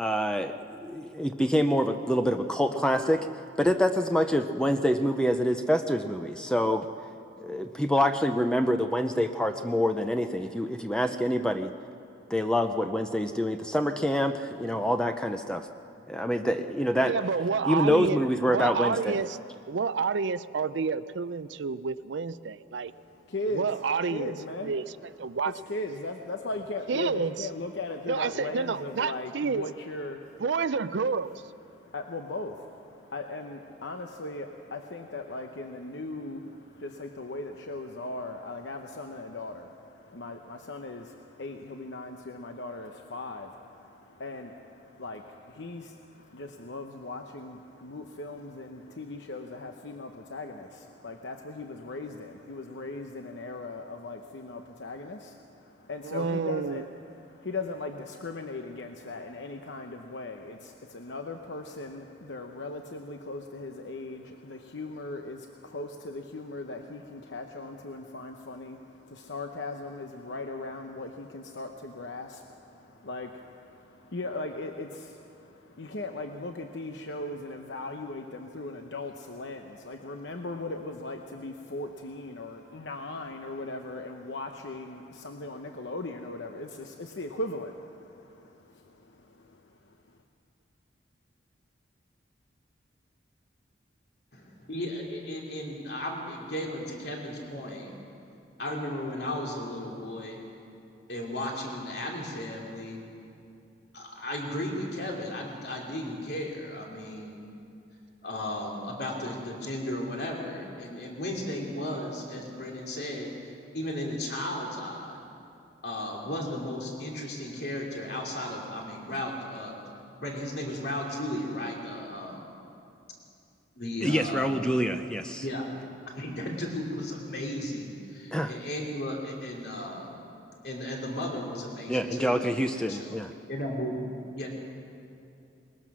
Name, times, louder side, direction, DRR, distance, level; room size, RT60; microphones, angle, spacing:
voice 1, 0.0-3.3 3.6-6.9 7.4-11.7 12.3-15.6 16.1-17.1 17.6-19.2 124.0-125.4 128.3-128.5 131.9-133.3, equal, 5° left, 7 dB, 0.5 m, -26 dB
voice 2, 17.0-18.2 18.5-19.4 19.7-22.9 23.5-24.4 24.6-24.8 25.2-25.5 26.9-27.3 28.1-29.7 30.4-31.4 56.0-56.8, right 5 dB, 80° right, 15 dB, 0.5 m, -29 dB
voice 3, 22.9-23.8 24.1-24.7 25.3-30.4 31.7-56.9 57.2-89.4, left 2 dB, 80° left, 4 dB, 0.9 m, -38 dB
voice 4, 94.3-97.9 98.6-100.4 101.1-103.0 103.9-107.5 108.2-115.2 115.8-119.8 120.1-122.4 123.8-124.5 125.4-125.6 126.1-130.1 130.6-133.2 133.5-134.5, left 1 dB, 60° left, -1 dB, 2.8 m, -35 dB
21.0 x 20.5 x 6.2 m, 2.6 s
head